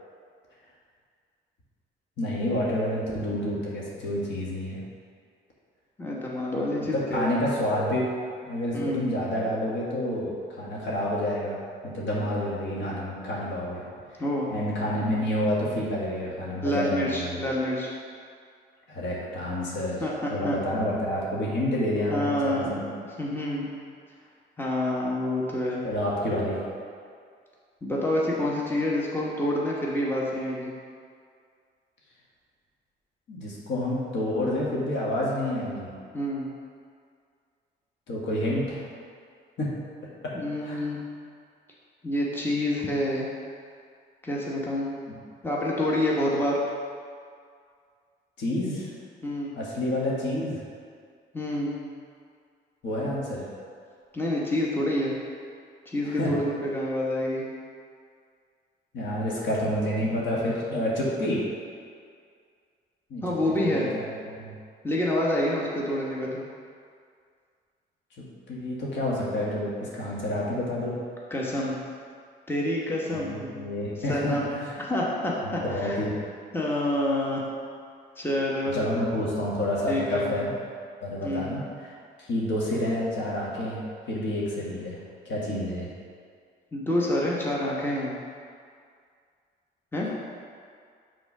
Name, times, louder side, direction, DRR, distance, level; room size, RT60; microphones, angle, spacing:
voice 1, 2.2-4.8 6.8-8.1 8.5-13.9 14.5-17.4 18.9-20.0 20.3-22.8 25.8-26.6 33.3-35.9 38.1-38.9 39.6-39.7 40.2-40.3 40.6-40.8 48.4-48.9 49.6-50.6 52.8-53.4 56.0-56.3 58.9-61.4 63.1-64.6 68.5-71.0 73.1-74.8 75.4-76.2 78.7-80.5 81.0-81.9 82.2-85.0 85.3-85.9, left 1 dB, 70° left, -5 dB, 1.7 m, -29 dB
voice 2, 6.0-7.3 8.7-9.0 14.2-14.5 16.6-17.9 20.0-20.5 22.1-23.7 24.6-25.8 27.8-30.7 36.1-36.5 40.3-41.0 42.0-43.3 44.2-44.9 45.4-46.6 49.2-49.5 51.3-51.8 54.1-55.1 55.8-57.4 63.2-63.9 64.8-66.4 71.3-71.8 72.5-73.6 74.1-76.0 76.5-77.4 78.2-78.8 79.9-80.3 81.2-81.5 86.7-88.2 89.9-90.1, left 1 dB, 10° left, -4 dB, 1.1 m, -27 dB
6.0 x 3.7 x 5.4 m, 2.2 s
cardioid pair, 90°, 20 cm